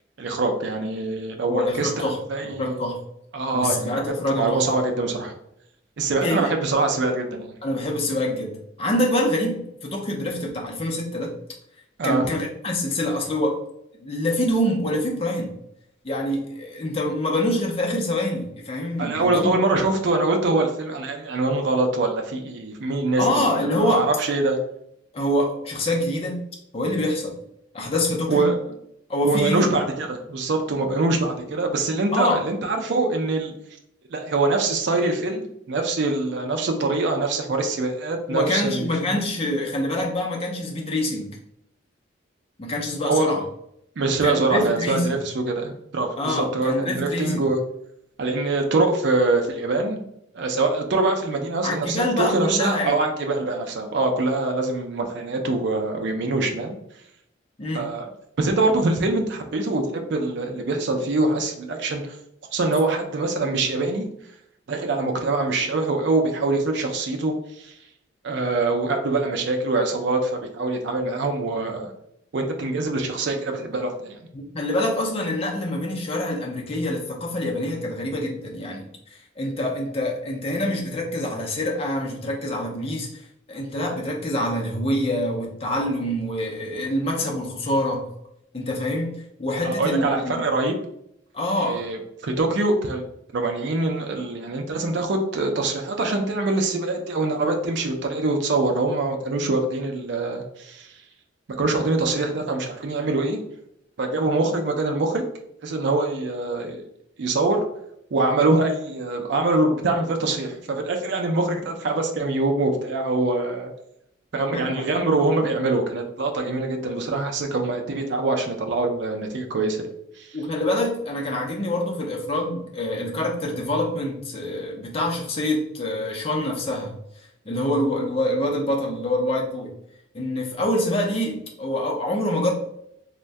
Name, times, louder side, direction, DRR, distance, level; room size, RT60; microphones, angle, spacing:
voice 1, 0.2-1.9 2.3-2.8 3.3-5.3 6.0-7.6 12.0-12.3 19.0-24.6 28.3-28.6 29.2-33.5 34.1-39.2 43.0-43.3 44.0-47.6 48.2-50.0 50.3-56.8 57.7-58.1 58.4-62.2 62.5-64.1 64.7-67.7 68.2-71.9 72.3-74.2 89.6-90.8 91.6-93.0 93.3-100.9 101.5-103.4 104.0-105.3 105.6-106.8 107.2-107.6 108.1-113.7 114.3-119.8 120.2-120.3, right 2 dB, 65° right, 4 dB, 0.5 m, -24 dB
voice 2, 1.5-2.2 2.4-3.0 3.5-4.7 6.2-6.5 7.6-11.3 12.0-13.6 14.0-15.5 16.0-19.6 23.2-24.1 25.1-26.4 26.7-27.3 27.7-28.5 29.1-29.7 32.1-32.4 38.3-41.3 42.6-43.4 44.2-45.2 46.2-47.4 51.6-53.0 57.6-57.9 74.3-88.1 88.5-89.1 89.4-90.4 91.3-91.9 114.5-114.7 120.3-126.9 127.5-129.7 130.1-132.5, left 1 dB, 30° left, -1 dB, 0.6 m, -25 dB
3.3 x 2.2 x 2.6 m, 0.76 s
head